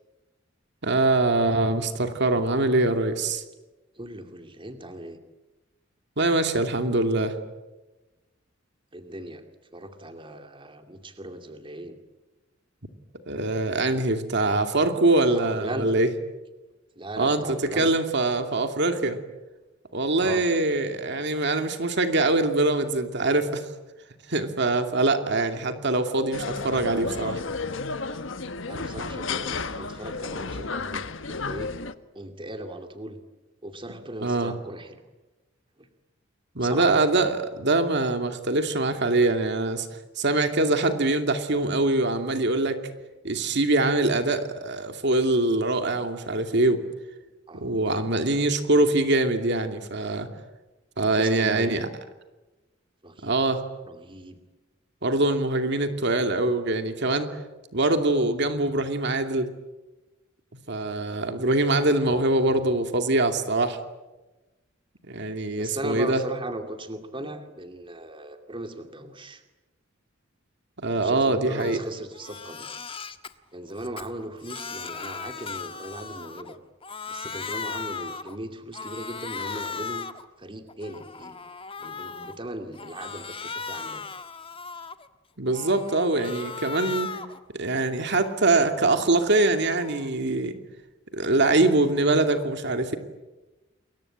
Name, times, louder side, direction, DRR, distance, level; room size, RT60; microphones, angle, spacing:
voice 1, 0.8-3.4 6.2-7.4 13.3-16.1 17.2-19.2 19.9-23.6 24.3-27.4 34.2-34.5 36.5-39.9 40.2-42.8 43.2-46.8 47.5-50.3 51.0-51.9 53.2-53.6 55.0-57.3 57.7-59.5 60.7-63.8 65.1-66.2 70.8-71.8 85.4-87.1 87.5-90.6 91.1-93.0, right 2 dB, 60° right, 7 dB, 2.6 m, -23 dB
voice 2, 4.0-5.2 8.9-9.4 9.7-12.0 15.3-16.0 17.0-18.0 20.2-20.5 28.7-31.7 32.1-33.2 33.6-35.0 35.8-35.9 36.6-37.0 47.5-47.7 51.0-51.9 53.0-53.3 53.8-54.4 62.0-62.3 65.6-69.4 70.9-72.7 73.5-76.6 77.1-80.1 80.4-81.3 81.8-84.0, right 1 dB, 25° right, 6 dB, 2.5 m, -38 dB
sound 1, 26.3-31.9, left 4 dB, 70° left, 1.3 m, -32 dB
Crying sobbing, 71.6-71.8 72.1-73.3 73.8-76.6 76.8-78.4 78.7-80.3 80.7-82.4 82.8-85.1 85.5-87.4 87.8-90.2, left 5 dB, 30° left, 1.4 m, -37 dB
29.0 x 23.0 x 8.9 m, 1.1 s
head